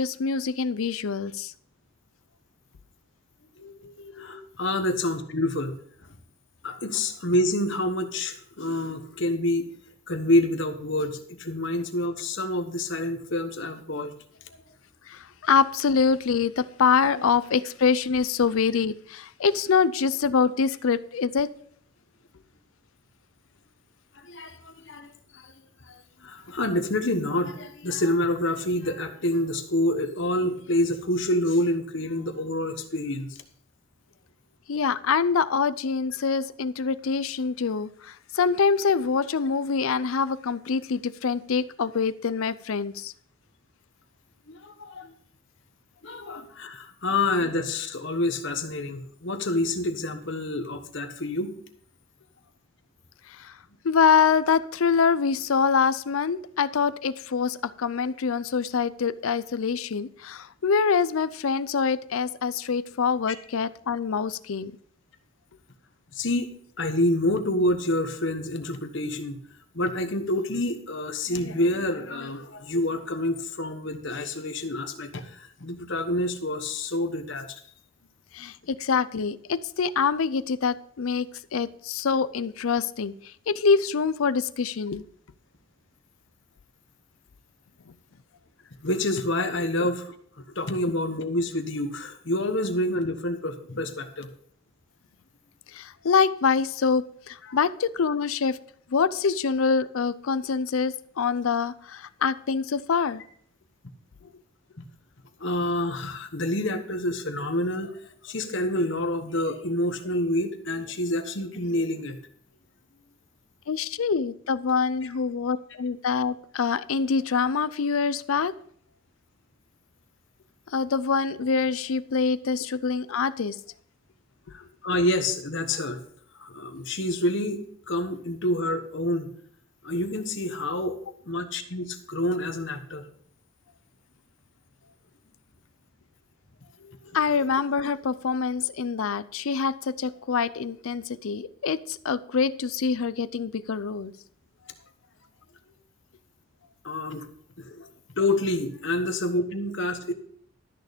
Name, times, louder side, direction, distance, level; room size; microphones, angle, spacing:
voice 1, 0.0-1.5 15.1-21.5 34.7-43.1 53.4-53.5 53.8-64.7 78.3-81.3 81.5-83.1 83.5-85.0 95.7-98.6 98.9-103.2 113.7-118.5 120.7-123.6 137.1-144.1, left 5 dB, 75° left, 0.5 m, -25 dB
voice 2, 3.6-5.7 6.6-9.7 10.1-14.1 14.5-14.6 17.1-17.2 24.2-25.5 25.9-33.4 44.5-45.1 46.0-51.5 66.1-66.5 66.8-69.4 69.7-77.6 88.8-90.1 90.5-94.3 97.5-97.6 105.4-108.0 108.2-112.2 124.5-126.0 126.4-129.3 129.8-131.0 131.3-133.0 136.8-137.2 146.8-147.3 147.6-147.8 148.2-150.1, left 1 dB, 55° left, 1.1 m, -27 dB
12.5 x 6.6 x 5.2 m
head